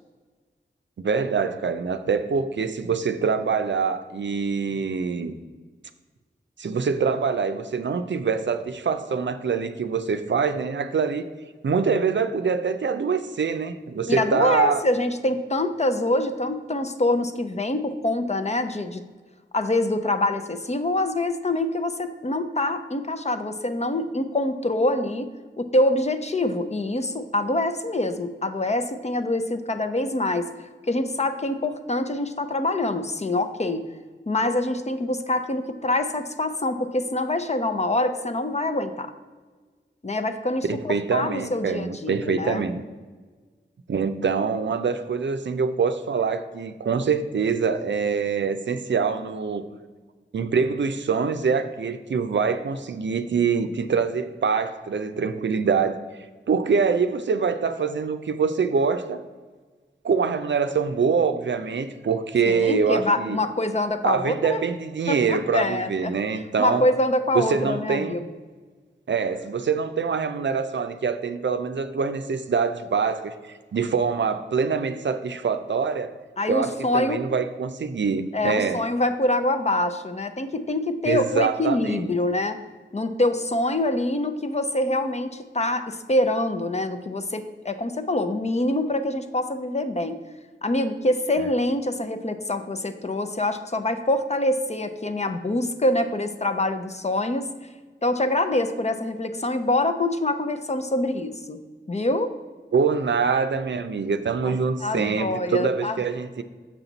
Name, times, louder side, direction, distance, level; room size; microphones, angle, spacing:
voice 1, 1.0-5.3 6.6-11.3 11.6-14.8 40.7-42.8 43.9-49.6 50.3-56.0 56.5-59.2 60.0-63.4 64.0-66.9 67.3-68.2 69.1-76.1 76.5-78.8 81.0-82.1 102.7-106.4, right 5 dB, 65° right, 0.5 m, -24 dB
voice 2, 14.1-19.0 19.5-25.3 25.6-30.5 30.9-33.8 34.3-39.1 40.0-42.6 62.5-64.6 65.1-66.1 66.6-68.2 76.4-77.2 78.3-82.6 82.9-90.2 90.6-97.5 98.0-101.6 101.9-102.3 104.4-106.0, left 1 dB, 35° left, 0.6 m, -25 dB
7.3 x 5.8 x 4.0 m
wide cardioid pair, 55°, 20 cm